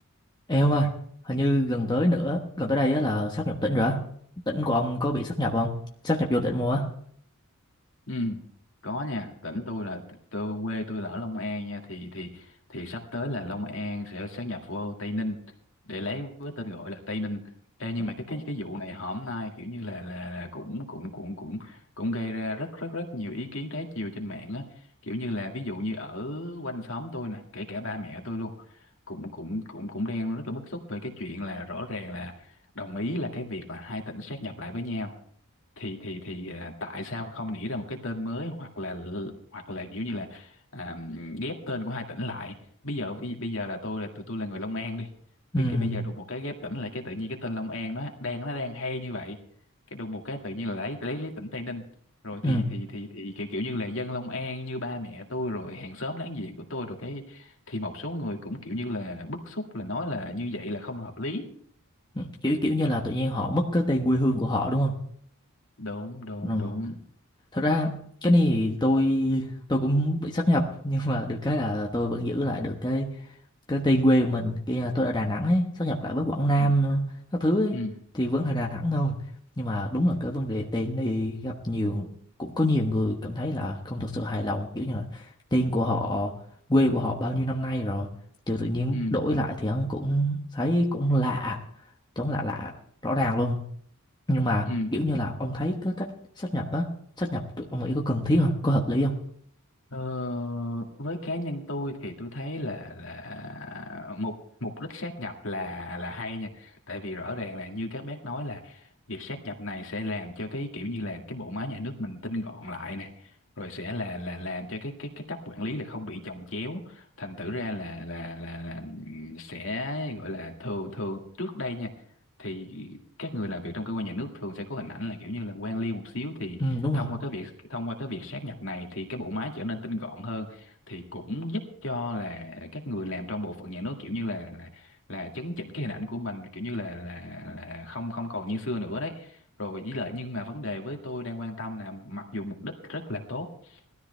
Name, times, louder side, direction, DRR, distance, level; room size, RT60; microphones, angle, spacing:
voice 1, 0.5-4.0 4.5-5.7 6.0-6.9 45.5-46.0 52.4-52.7 62.1-65.0 66.4-66.9 67.5-73.1 73.7-77.0 77.3-77.7 78.1-79.2 79.6-82.0 82.4-85.2 85.5-86.3 86.7-88.1 88.5-91.6 92.2-92.7 93.0-93.6 94.3-96.1 96.4-96.9 97.2-99.2 126.6-127.1, equal, 20° left, -1 dB, 1.2 m, -25 dB
voice 2, 8.1-8.4 8.8-15.4 15.9-17.4 17.8-35.1 35.8-42.6 42.8-45.1 45.5-49.4 49.9-51.8 52.2-61.5 65.8-67.0 76.6-76.7 77.7-77.9 88.9-89.2 94.6-94.9 99.9-121.9 122.4-126.6 126.9-143.8, left 1 dB, 60° left, 2 dB, 2.0 m, -34 dB
18.5 x 13.0 x 3.4 m, 0.62 s
head